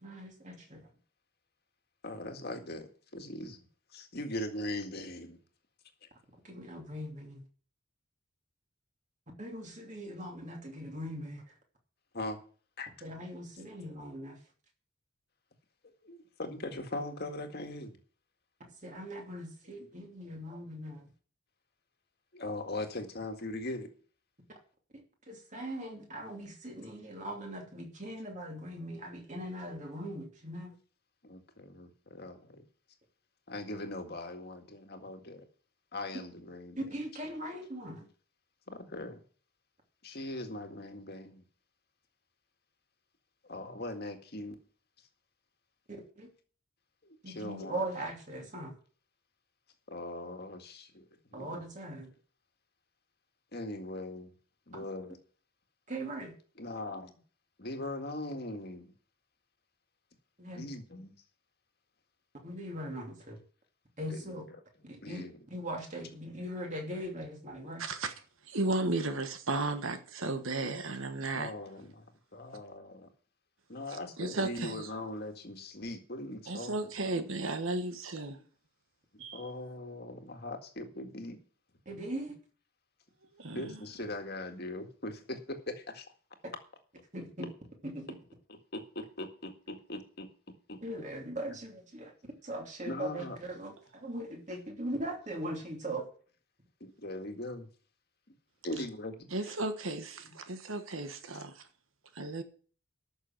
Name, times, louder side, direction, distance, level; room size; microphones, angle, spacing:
voice 1, 0.0-0.9 6.4-7.4 9.4-11.5 13.0-14.4 18.6-21.1 25.3-30.7 36.8-38.1 45.9-46.3 47.2-48.7 51.3-52.1 54.8-54.9 55.9-56.3 60.4-60.7 62.4-63.4 64.0-64.5 64.8-67.8 81.9-82.4 87.1-87.5 87.8-88.0 90.8-92.1 92.4-93.7 94.0-96.1, right 1 dB, 35° right, 2.7 m, -40 dB
voice 2, 2.0-3.6 3.9-5.4 12.1-12.4 12.8-12.9 15.8-18.0 22.3-23.9 31.2-32.6 33.5-35.5 35.9-36.9 38.7-39.2 40.0-41.4 43.4-44.6 47.0-47.8 49.9-51.6 53.5-54.3 54.7-55.2 56.6-57.1 57.6-58.9 60.6-61.2 64.1-64.3 65.0-65.5 70.6-70.8 71.3-72.1 72.3-73.1 73.7-77.2 79.3-81.4 83.6-86.1 88.5-90.3 90.7-90.8 92.9-93.4 96.8-97.7 98.6-99.5 100.2-100.3, left 1 dB, 50° left, 1.9 m, -40 dB
voice 3, 67.8-68.1 68.4-71.5 73.9-74.9 76.5-78.4 79.2-79.4 83.4-83.8 99.3-101.7 102.1-102.4, right 2 dB, 75° right, 1.3 m, -34 dB
12.0 x 6.8 x 7.7 m
head